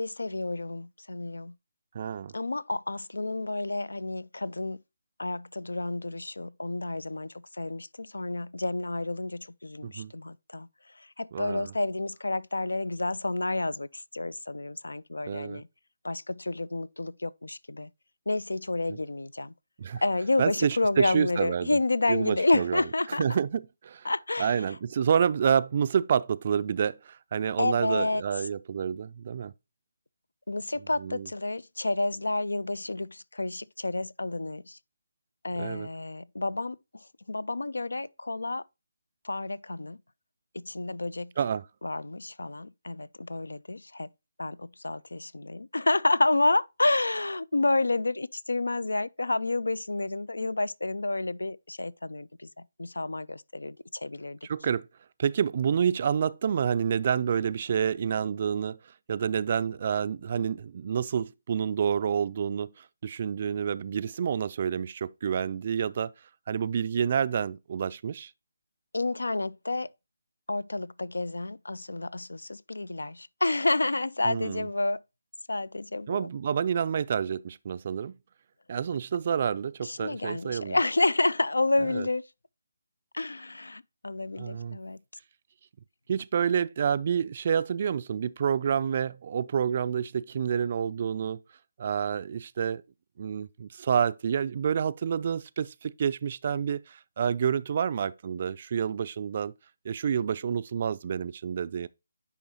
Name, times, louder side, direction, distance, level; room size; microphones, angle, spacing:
voice 1, 0.0-1.5 2.3-4.8 5.2-10.7 11.0-15.7 16.0-17.9 18.3-19.5 20.0-23.2 24.0-24.6 27.6-28.2 30.5-34.8 35.4-38.6 39.2-40.0 40.6-41.3 41.8-44.1 44.4-52.5 52.8-54.4 68.9-69.9 70.5-75.0 75.5-76.3 79.8-82.2 83.1-85.0, left 2 dB, 80° left, 0.3 m, -30 dB
voice 2, 1.9-2.3 9.8-10.1 11.3-11.7 15.3-15.6 18.9-19.0 19.8-20.0 20.4-21.8 22.1-22.8 23.2-24.1 24.4-29.5 31.0-31.3 35.6-35.9 41.4-41.6 54.5-54.9 55.2-58.8 59.1-66.1 66.5-68.3 74.2-74.7 76.1-78.1 78.7-80.8 81.8-82.1 84.4-84.8 86.1-91.4 91.8-92.8 93.2-99.5 99.8-101.9, right 7 dB, 40° right, 0.3 m, -28 dB
9.9 x 3.5 x 2.9 m
figure-of-eight pair, 150°, 0 cm